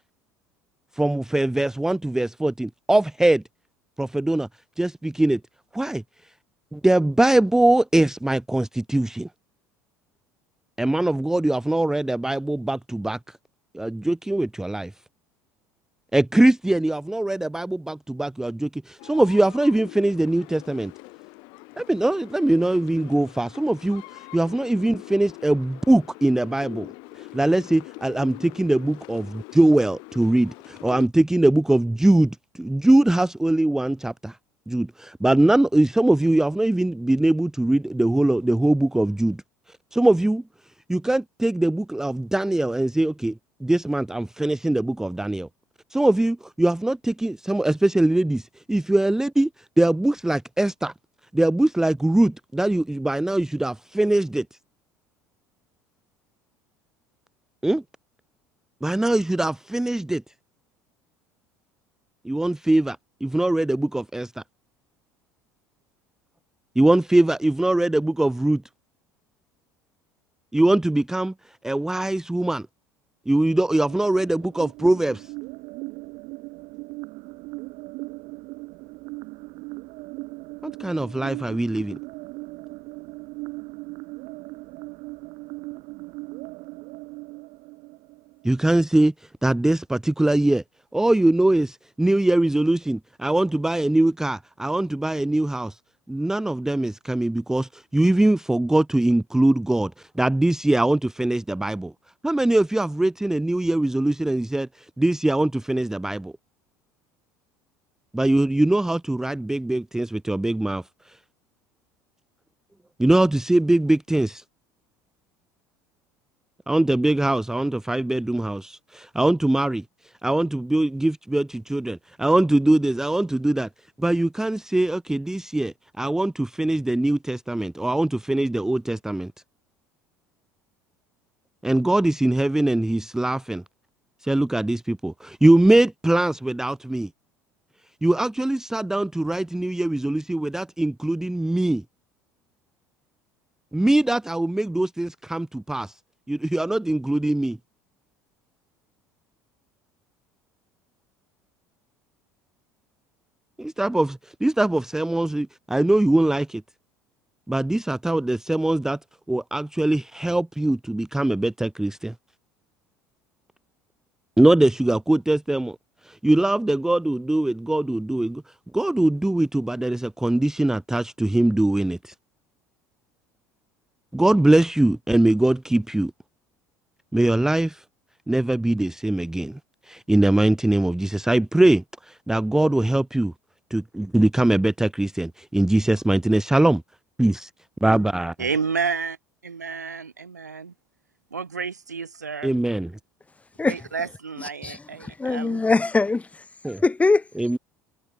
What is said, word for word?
from verse one to verse fourteen. Of head, Prophet Donald, just speaking it. Why? The Bible is my constitution. A man of God, you have not read the Bible back to back. You are joking with your life. A Christian, you have not read the Bible back to back. You are joking. Some of you have not even finished the New Testament. Let me not, let me not even go far. Some of you, you have not even finished a book in the Bible. Like let's say I'm taking the book of Joel to read, or I'm taking the book of Jude. Jude has only one chapter, Jude. But none. Some of you, you have not even been able to read the whole of, the whole book of Jude. Some of you, you can't take the book of Daniel and say, okay, this month I'm finishing the book of Daniel. Some of you, you have not taken some, especially ladies. If you're a lady, there are books like Esther. There are books like Ruth that you by now you should have finished it. Hmm? By now you should have finished it. You want favor. You've not read the book of Esther. You want favor. You've not read the book of Ruth. You want to become a wise woman. You, you, don't, you have not read the book of Proverbs. What kind of life are we living? You can't say that this particular year, all you know is New Year resolution. I want to buy a new car. I want to buy a new house. None of them is coming because you even forgot to include God. That this year I want to finish the Bible. How many of you have written a New Year resolution and you said, this year I want to finish the Bible? But you, you know how to write big, big things with your big mouth. You know how to say big, big things. I want a big house. I want a five-bedroom house. I want to marry. I want to build, give birth to children. I want to do this. I want to do that. But you can't say, okay, this year, I want to finish the New Testament or I want to finish the Old Testament. And God is in heaven and he's laughing. Say, look at these people. You made plans without me. You actually sat down to write New Year resolution without including me. Me that I will make those things come to pass. You, you are not including me. This type of this type of sermons, I know you won't like it. But these are type of the sermons that will actually help you to become a better Christian. Not the sugar-coated sermon. You love the God will do it, God will do it. God will do it too, but there is a condition attached to him doing it. God bless you and may God keep you. May your life never be the same again. In the mighty name of Jesus, I pray that God will help you to, to become a better Christian. In Jesus' mighty name, shalom, peace, bye-bye. Amen, amen, amen. More grace to you, sir. Amen. Great lesson. I, I, I, um... Amen. Amen.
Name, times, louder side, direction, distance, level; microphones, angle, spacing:
voice 1, 0.9-3.4 4.0-4.5 4.8-5.4 5.7-6.0 6.7-9.3 10.8-13.2 13.7-14.9 16.1-20.9 21.8-34.4 34.7-39.4 39.9-40.4 40.9-45.5 45.9-49.5 49.8-50.9 51.3-54.5 57.6-57.8 58.8-60.2 62.2-64.4 66.8-68.6 70.5-71.3 71.6-72.7 73.3-75.3 80.6-82.0 88.4-90.6 90.9-95.8 96.1-101.9 102.2-106.3 108.1-111.2 113.0-114.4 116.7-119.8 120.2-123.7 124.0-129.3 131.6-133.6 134.2-137.1 138.0-141.8 143.7-145.9 146.3-147.6 153.6-156.6 157.5-159.0 159.3-162.1 164.4-165.8 166.0-168.4 168.7-172.1 174.1-176.1 177.1-177.8 178.3-179.6 179.9-183.3 183.7-186.8 187.2-187.5 187.8-188.3 192.4-192.9 196.6-196.8 197.4-197.6, right 1 dB, 5° right, 0.6 m, -22 dB
sound 1, 19.0-31.1, left 28 dB, 60° left, 4.8 m, -43 dB
sound 2, 73.8-88.7, right 25 dB, 55° right, 7.2 m, -39 dB
voice 2, 188.4-189.2 189.4-190.7 191.3-192.5 193.6-195.6, right 5 dB, 85° right, 1.4 m, -30 dB
voice 3, 194.4-196.3 196.7-197.2, left 3 dB, 15° left, 1.6 m, -22 dB
figure-of-eight pair, 65°, 9 cm